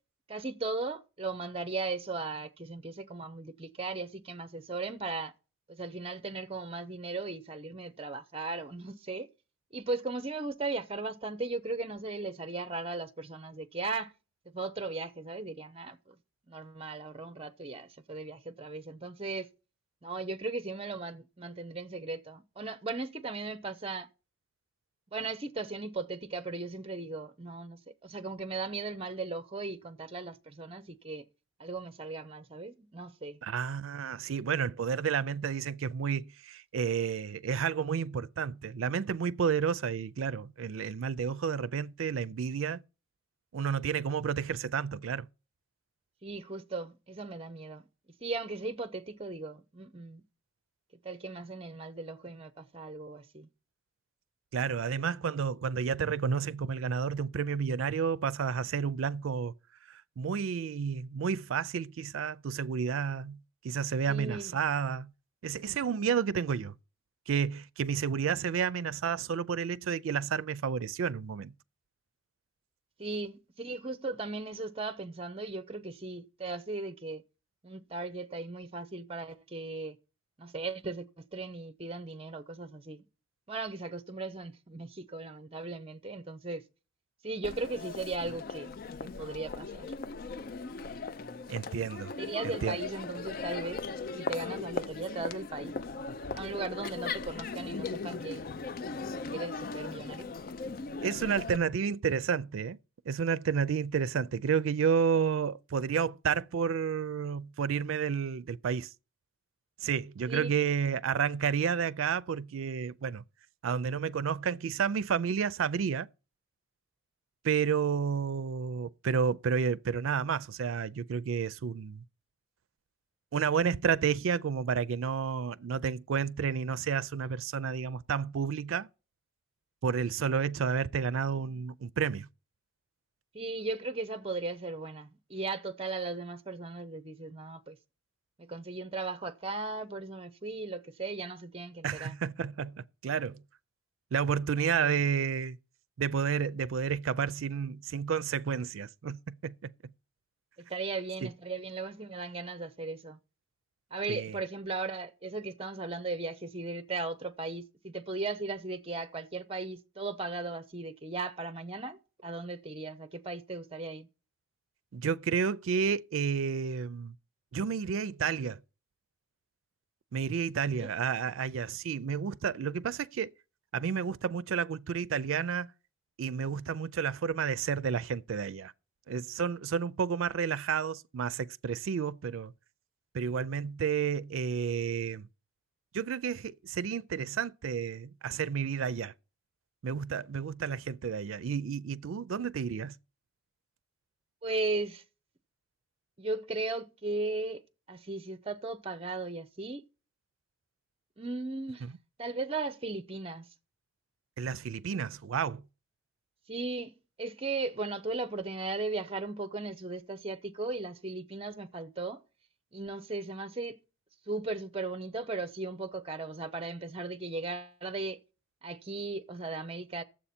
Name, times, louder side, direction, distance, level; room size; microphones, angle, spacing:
voice 1, 0.3-5.3 5.7-9.3 9.7-14.1 14.5-16.1 16.5-19.5 20.0-24.1 25.1-31.2 31.6-33.4 46.2-47.9 48.2-50.2 51.0-53.5 64.1-64.6 73.0-77.2 77.6-80.0 80.4-83.0 83.5-86.6 87.2-88.8 89.0-89.9 92.2-93.8 94.1-95.7 96.3-98.5 99.3-100.3 110.3-110.5 133.3-137.8 138.4-142.1 144.7-145.0 150.7-153.2 153.9-164.1 170.8-170.9 194.4-195.0 196.2-197.6 197.9-199.8 201.2-201.9 202.2-203.5 206.5-212.2 212.7-213.8 214.3-218.2 218.6-220.0, right 3 dB, 30° right, 0.7 m, -37 dB
voice 2, 33.4-42.8 43.5-45.3 54.5-59.5 59.9-63.4 63.6-65.1 65.4-66.7 67.3-71.5 91.5-92.1 92.4-92.8 101.0-102.8 103.1-108.9 109.8-113.2 113.6-116.1 117.4-122.0 123.3-128.9 129.8-132.3 141.8-143.4 144.1-145.6 146.0-149.7 151.2-151.3 154.1-154.4 164.9-167.1 167.5-168.6 170.1-173.3 173.7-175.7 176.2-178.7 179.1-182.5 183.1-185.3 185.9-189.1 189.8-193.0 204.4-205.6, right 7 dB, 90° right, 0.4 m, -31 dB
Crowd, 87.4-101.6, left 4 dB, 45° left, 0.4 m, -38 dB
9.8 x 7.5 x 4.3 m
head